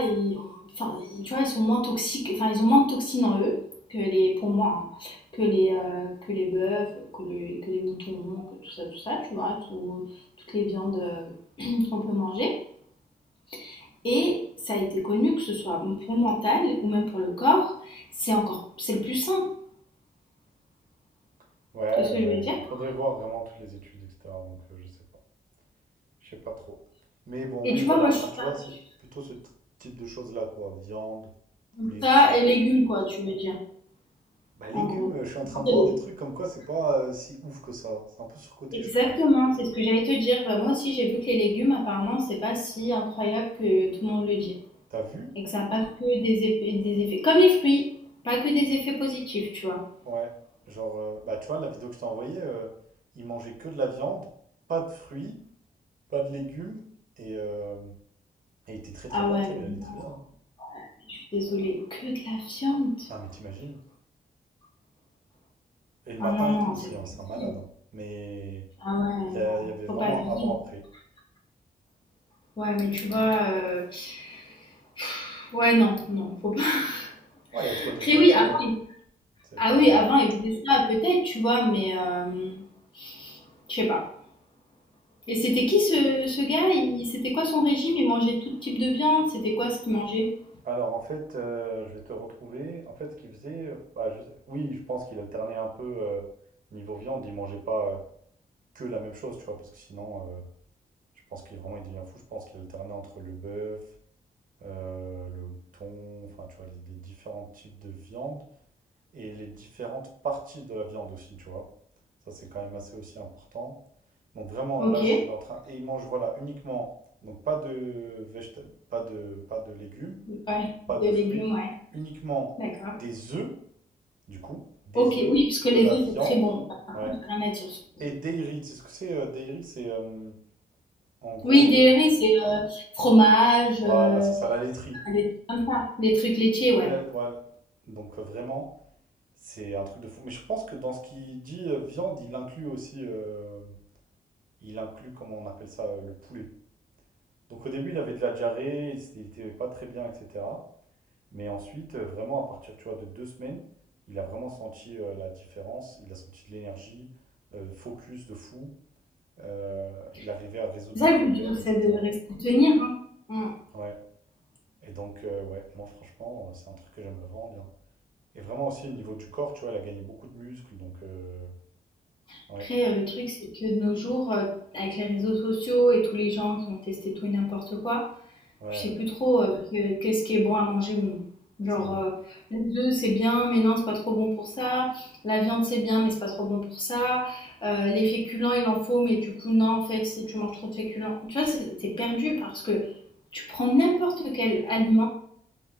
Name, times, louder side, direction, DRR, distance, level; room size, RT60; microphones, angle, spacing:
voice 1, 0.0-3.6 3.9-10.2 10.5-11.3 11.6-12.6 13.5-19.5 22.1-22.6 27.6-28.2 31.8-33.6 34.7-35.1 35.7-35.9 38.7-44.5 45.5-47.9 48.2-49.8 59.1-60.1 60.6-63.1 66.2-66.7 67.3-67.5 68.8-69.6 70.0-70.5 72.6-74.6 75.0-77.1 77.6-78.7 79.6-82.7 82.9-83.4 83.7-84.1 85.3-90.3 114.8-115.2 120.3-120.7 121.0-121.7 122.6-123.0 124.9-126.0 126.3-126.5 126.9-127.8 131.4-134.3 135.0-136.9 160.9-162.9 163.3-163.5 172.3-178.1 178.7-181.2 181.6-192.9 193.3-195.1, left 1 dB, 30° left, -2 dB, 1.5 m, -25 dB
voice 2, 21.7-22.4 22.7-24.9 26.2-26.8 27.3-28.7 29.1-29.4 29.8-31.3 31.8-32.0 34.6-36.0 36.2-38.9 44.9-45.3 50.1-50.3 50.7-52.7 53.1-54.3 54.7-55.4 56.1-56.8 57.2-57.9 58.7-60.2 63.1-63.8 66.1-67.7 67.9-68.6 69.3-70.8 77.5-78.6 79.5-80.0 90.6-96.3 96.7-98.0 98.7-100.4 101.3-103.8 104.6-108.4 109.1-111.7 112.3-113.8 114.3-115.4 115.6-116.9 117.2-120.2 120.9-121.4 121.9-122.5 123.0-123.5 124.3-125.3 125.7-126.4 126.9-127.2 128.0-130.4 131.2-131.9 133.8-135.0 136.7-137.4 137.9-138.7 139.4-143.8 144.6-146.5 147.5-150.6 151.3-153.6 154.1-157.1 157.5-158.7 159.4-161.1 161.3-162.0 163.7-164.0 164.8-167.7 168.3-171.5 172.5-172.7 178.6-178.9 181.8-182.0, right 3 dB, 60° right, 1 dB, 1.1 m, -34 dB
4.4 x 3.8 x 2.4 m, 0.64 s
wide cardioid pair, 105°, 16 cm